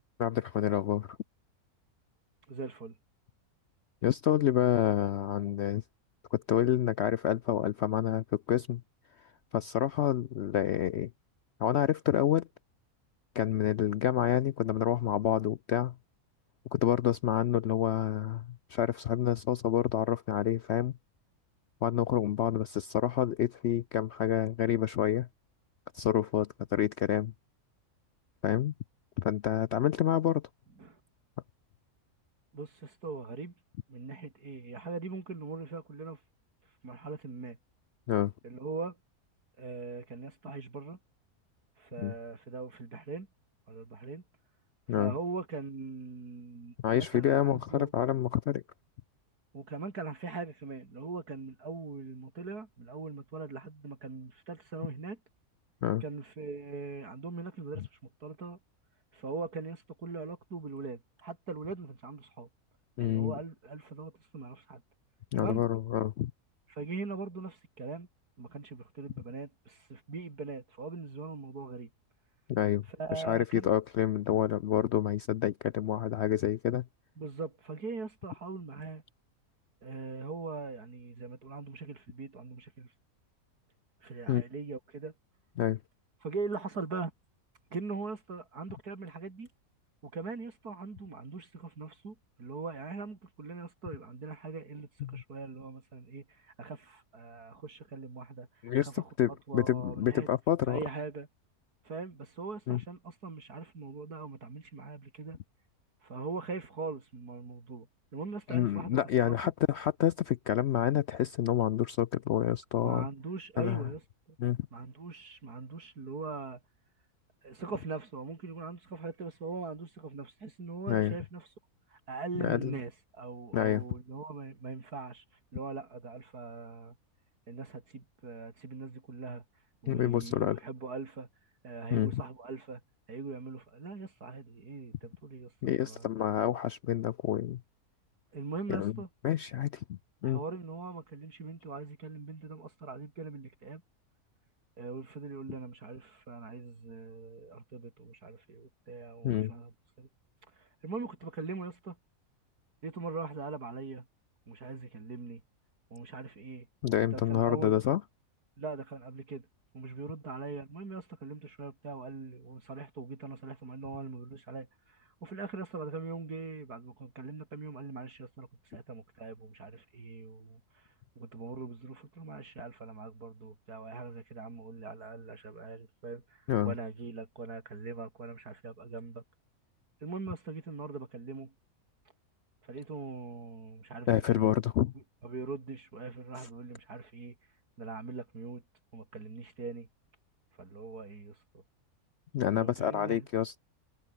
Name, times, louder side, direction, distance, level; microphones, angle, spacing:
voice 1, 0.2-1.1 4.0-5.8 6.3-8.8 9.5-11.1 11.6-12.5 13.4-15.9 16.7-20.9 21.8-25.3 25.9-27.3 28.4-28.7 29.2-30.4 38.1-38.3 42.0-42.1 44.9-45.1 46.8-48.6 55.8-56.0 63.0-63.3 65.3-66.3 72.5-72.8 73.1-76.8 84.3-84.4 85.6-85.8 95.0-95.2 98.6-100.8 102.7-102.8 108.5-113.1 113.6-113.8 114.4-114.6 120.9-121.1 122.4-122.7 123.5-123.8 129.9-130.6 131.9-132.2 135.6-137.6 138.7-138.9 139.2-140.4 149.2-149.5 156.8-158.0 176.5-176.7 184.1-184.9 192.3-193.6, left 11 dB, 70° left, 0.6 m, -28 dB
voice 2, 2.5-2.9 30.8-31.0 32.5-33.5 33.9-36.2 36.8-37.6 38.4-39.0 39.6-41.0 41.8-43.3 43.7-44.2 45.0-47.9 49.5-55.2 56.0-58.6 59.1-62.5 63.0-64.8 65.3-65.6 66.7-68.1 68.4-71.9 72.9-73.7 77.2-79.0 79.8-82.9 84.0-85.1 86.2-87.1 87.7-89.5 90.0-98.5 98.8-100.3 100.7-101.3 101.8-105.4 106.0-109.0 109.3-109.5 112.8-114.0 114.3-114.4 114.7-116.6 117.4-121.5 121.9-125.2 125.5-127.0 127.5-129.4 129.8-131.3 131.6-132.8 133.1-136.3 138.3-139.1 140.2-143.8 144.8-150.1 150.6-152.0 152.8-154.1 154.5-155.4 155.9-156.7 157.1-157.8 158.6-159.5 159.7-170.9 171.2-179.2 180.0-181.5 182.6-184.6 184.9-187.4 187.8-188.6 188.9-189.9 190.6-191.6 192.5-193.3, right 4 dB, 85° right, 3.7 m, -41 dB
omnidirectional pair, 1.6 m